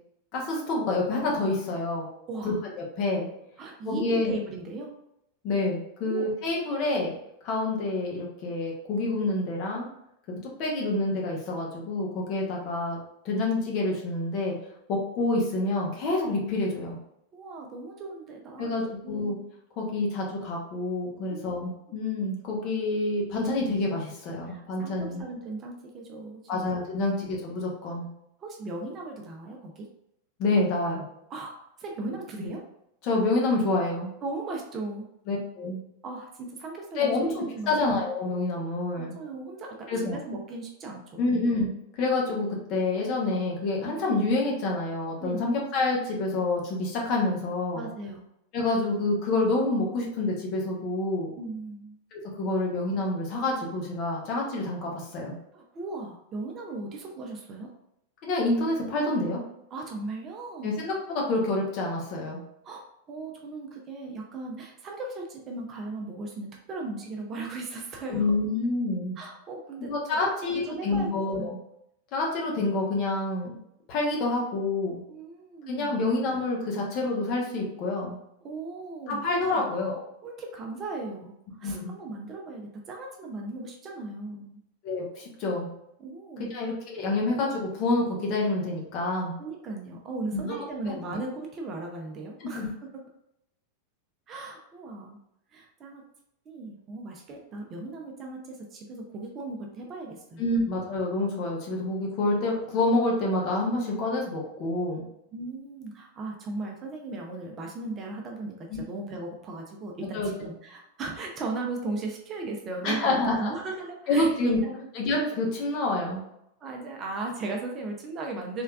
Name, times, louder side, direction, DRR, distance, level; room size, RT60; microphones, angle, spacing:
voice 1, 0.3-2.1 2.4-2.5 3.0-3.3 3.8-4.3 5.4-7.1 7.4-9.9 10.3-13.0 13.2-14.5 14.9-17.0 18.6-19.4 19.8-25.2 26.5-28.1 30.4-31.0 33.1-34.1 35.3-35.8 37.0-39.1 39.9-40.2 41.2-41.7 42.0-47.9 48.5-51.3 52.1-55.4 58.2-59.4 60.6-62.4 68.1-69.2 69.8-71.5 72.1-73.5 73.9-75.0 75.7-78.2 79.1-80.0 81.6-81.9 84.8-85.7 86.5-89.3 90.3-91.2 92.4-92.7 100.4-105.1 108.7-108.8 110.1-110.3 112.8-113.5 114.1-114.6 114.9-116.2, left 2 dB, 40° left, -2 dB, 1.0 m, -27 dB
voice 2, 2.3-2.6 3.6-4.9 6.0-6.3 17.3-19.4 21.3-21.5 21.9-22.0 24.4-26.8 27.0-27.2 28.4-29.9 31.3-32.6 34.2-35.1 36.0-37.1 37.3-37.8 39.0-41.2 45.2-45.4 47.7-48.2 51.4-52.0 55.5-57.7 59.7-60.8 62.6-68.4 69.2-69.9 70.2-71.5 75.1-76.0 78.4-79.7 80.2-84.6 86.0-86.5 89.4-93.0 94.3-95.2 95.5-96.0 96.5-100.5 105.3-114.9 116.6-118.6, right 2 dB, 30° right, 1 dB, 0.6 m, -37 dB
3.5 x 3.2 x 2.4 m, 0.79 s
figure-of-eight pair, 90°, 0 cm